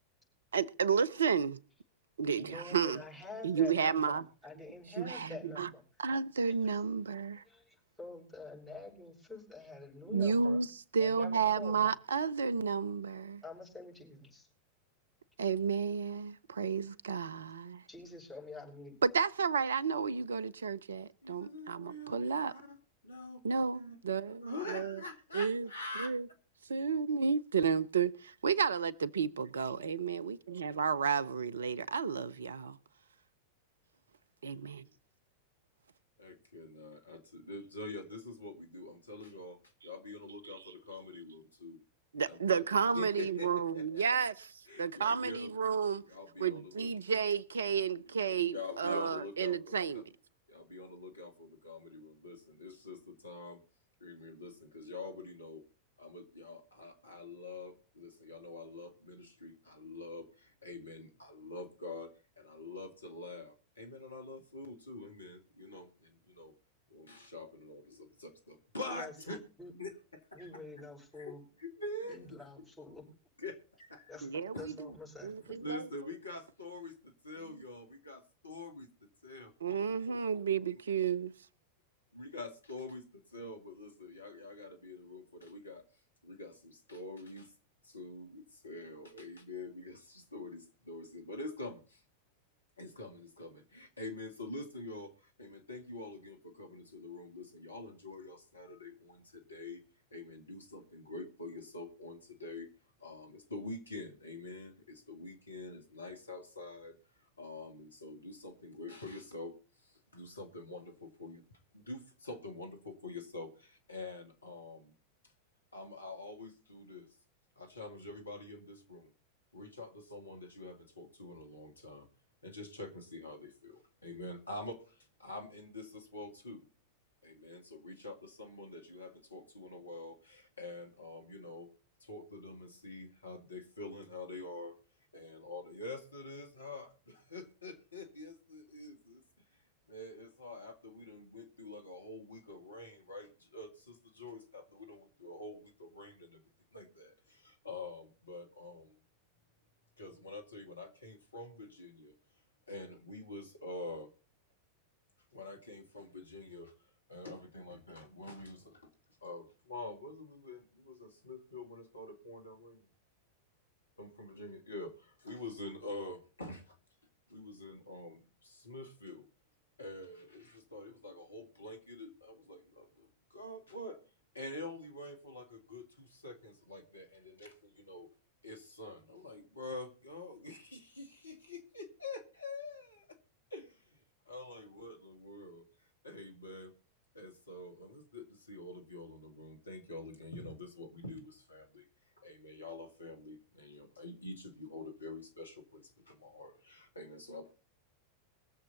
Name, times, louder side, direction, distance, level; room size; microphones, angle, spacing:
voice 1, 0.5-1.6 2.2-3.0 3.4-4.2 5.0-5.7 6.0-7.4 10.1-10.7 10.9-13.4 15.4-17.8 19.0-22.5 23.4-24.4 24.7-25.0 25.3-25.7 26.0-26.3 26.7-32.8 34.4-34.8 42.1-44.5 44.8-46.0 46.4-50.1 74.2-74.7 75.2-75.9 79.6-81.3, right 6 dB, 70° right, 0.7 m, -32 dB
voice 2, 2.3-5.8 7.4-10.7 11.0-11.9 13.4-14.5 17.9-18.9 68.9-69.1 69.6-69.7 70.3-71.4 72.1-73.0 74.1-75.6, left 3 dB, ahead, 6.0 m, -47 dB
voice 3, 21.2-22.1 22.5-22.8 23.0-23.4 23.7-24.0 24.3-26.1 36.2-39.6 39.8-40.6 40.9-41.8 42.3-43.5 43.7-43.8 44.2-44.3 44.7-45.5 46.1-46.9 48.3-50.0 50.5-53.0 53.2-53.6 54.0-55.6 56.0-60.2 60.6-62.1 62.4-65.9 66.4-66.5 66.9-67.8 68.2-69.4 69.8-69.9 70.4-70.5 71.2-71.3 71.6-72.2 73.4-73.5 73.8-74.0 74.5-74.6 75.6-76.9 77.2-78.9 79.2-79.5 79.9-80.2 82.1-83.0 83.3-85.8 86.3-87.4 87.9-90.6 90.9-91.8 92.8-95.1 95.4-99.2 99.5-99.8 100.1-102.7 103.0-104.7 105.1-106.9 107.4-109.5 110.1-111.4 111.9-113.5 113.9-114.8 115.7-117.0 117.6-119.0 119.5-122.0 122.4-123.8 124.0-124.8 125.2-126.6 127.2-130.1 130.6-131.7 132.1-134.7 135.1-136.9 137.3-139.2 139.9-143.3 143.5-146.1 146.7-147.1 147.6-148.8 150.0-152.1 152.7-154.1 155.3-156.7 157.1-158.6 159.2-159.4 159.7-160.6 160.9-162.8 164.0-164.9 165.2-166.6 167.3-168.2 168.7-169.2 169.8-170.4 170.7-172.8 173.3-174.0 174.4-175.8 176.2-177.1 177.4-177.5 177.9-178.1 178.4-182.9 183.5-183.6 184.3-185.6 186.0-186.7 187.2-191.8 192.2-195.5 196.2-197.5, left 2 dB, 80° left, 2.2 m, -46 dB
22.0 x 7.4 x 4.2 m
figure-of-eight pair, 90°, 0 cm